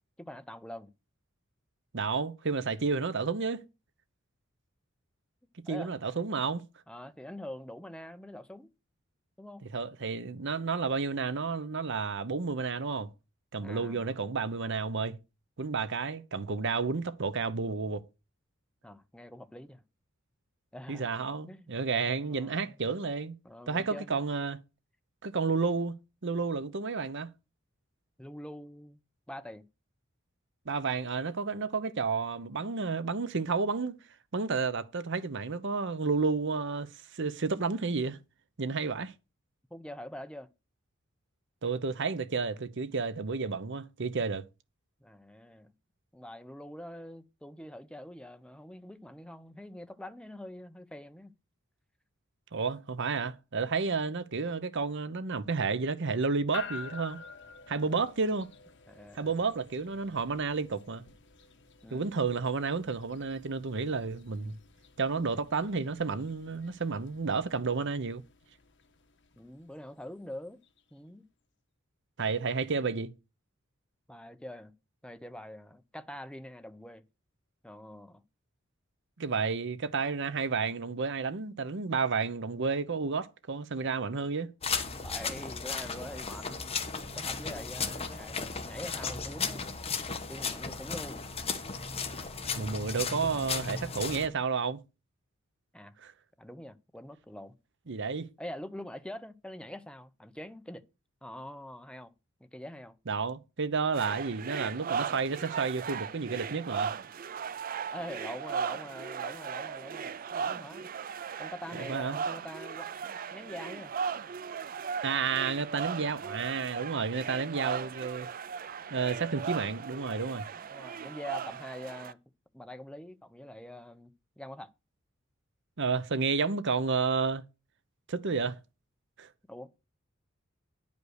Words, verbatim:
Chứ mà đã tạo một lần. Đâu, khi mà xài chiêu thì nó tạo súng chứ. Cái chiêu nó là tạo súng mà không. Ờ thì đánh thường đủ mana mới tạo súng đúng không? Thì thôi thì nó nó là bao nhiêu mana, nó nó là bốn mươi mana đúng không? Cầm blue à. Vô nó còn ba mươi mana ông ơi. Quýnh ba cái, cầm cuồng đao quýnh tốc độ cao bù bù bù. À, nghe cũng hợp lý nha. Biết sao không? Rõ ràng nhìn ác trưởng liền. Ờ, tôi thấy có cái con cái con Lulu, Lulu là con tướng mấy vàng ta? Lulu ba tiền. Ba vàng ờ nó có cái nó có cái trò bắn bắn xuyên thấu, bắn bắn tạt tạt. Tôi thấy trên mạng nó có con Lulu uh, siêu, siêu tốc đánh hay gì á, nhìn hay vãi. Phút giờ thử bà đó chưa? Tôi tôi thấy người ta chơi, tôi chưa chơi từ bữa giờ bận quá chưa chơi được. À bài Lulu đó tôi cũng chưa thử chơi bây giờ mà không biết không biết mạnh hay không, thấy nghe tốc đánh thấy nó hơi hơi phèn á. Ủa không phải hả? Để thấy uh, nó kiểu cái con nó nằm cái hệ gì đó, cái hệ Lollipop gì đó không? Hyperbop chứ đúng không? À. Hyperbop là kiểu nó nó hồi mana liên tục mà. Kiểu bình thường là hồi mana, bình thường là hồi mana, cho nên tôi nghĩ là mình cho nó độ tốc đánh thì nó sẽ mạnh, nó sẽ mạnh đỡ phải cầm đồ mana nhiều. Ừ, bữa nào thử cũng được. Ừ. Thầy thầy hay chơi bài gì? Bài chơi thầy chơi bài uh, Katarina đồng quê. Ồ. Cái bài Katarina hai vàng đồng quê ai đánh? Ta đánh ba vàng đồng quê có Urgot, có Samira mạnh hơn chứ. Vậy cái đồng quê mạnh. Có thật với lại cái hệ nhảy sao cũng cũng cũng luôn. Mùa mùa đâu có hệ sát thủ nhảy là sao đâu không? À, à đúng nha, quên mất lộn. Gì đấy? Ấy là lúc lúc mà đã chết á, cái nó nhảy cái sao làm choáng cái địch. Ồ, hay không? Nghe cái giá hay không? Đâu, cái đó là cái gì? Nó là lúc mà nó xoay nó sẽ xoay vô khu vực có nhiều cái địch nhất mà. Ê, lộn rồi, lộn rồi, lộn rồi, lộn rồi, lộn rồi. Lộn hả? Con Kata này, con Kata ném dao nữa. À, người ta ném dao. À, đúng rồi, người ta ném dao uh, sát thương chí mạng. Đúng rồi, đúng rồi. Ném dao tầm hai uh, bàn tay công lý cộng với lại uh, găng quả thạch. Ờ, sao nghe giống cái con uh, thích quá vậy? Ủa?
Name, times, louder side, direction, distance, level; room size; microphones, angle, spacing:
voice 1, 0.2-0.9 5.7-5.9 6.9-8.7 9.4-9.6 13.6-14.1 18.8-19.8 20.7-21.1 21.5-22.8 23.4-24.2 28.2-29.0 29.3-29.7 39.7-40.5 45.0-45.7 46.1-51.3 57.8-58.1 58.9-59.3 61.8-62.1 69.4-70.6 70.9-71.3 74.1-74.7 75.0-77.0 77.6-78.2 84.9-86.7 87.1-89.7 90.3-91.2 95.7-95.9 96.4-97.5 98.4-100.8 101.2-102.1 102.4-103.0 107.9-110.9 111.4-113.9 120.6-122.2 122.5-124.1 124.4-124.7 129.5-129.7, left 1 dB, 5° left, 0.8 m, -44 dB
voice 2, 1.9-3.6 5.7-6.6 9.7-13.1 13.5-15.2 15.6-18.0 20.9-23.3 23.7-24.6 25.2-25.9 26.2-27.3 30.7-34.0 34.3-38.2 38.6-39.1 41.6-44.5 52.5-57.2 57.7-58.5 59.1-61.0 61.9-64.6 65.0-68.2 72.2-73.1 79.2-84.5 92.5-94.8 96.0-96.1 97.9-98.3 103.1-106.9 111.7-112.2 115.0-118.3 118.9-120.5 125.8-127.4 128.1-128.6 129.2-129.3, right 4 dB, 60° right, 0.8 m, -31 dB
sound 1, 56.5-70.8, left 5 dB, 60° left, 1.5 m, -50 dB
sound 2, 84.6-94.3, left 5 dB, 30° left, 1.2 m, -35 dB
sound 3, 103.9-122.1, right 6 dB, 45° right, 0.4 m, -37 dB
11.0 x 5.3 x 6.5 m
head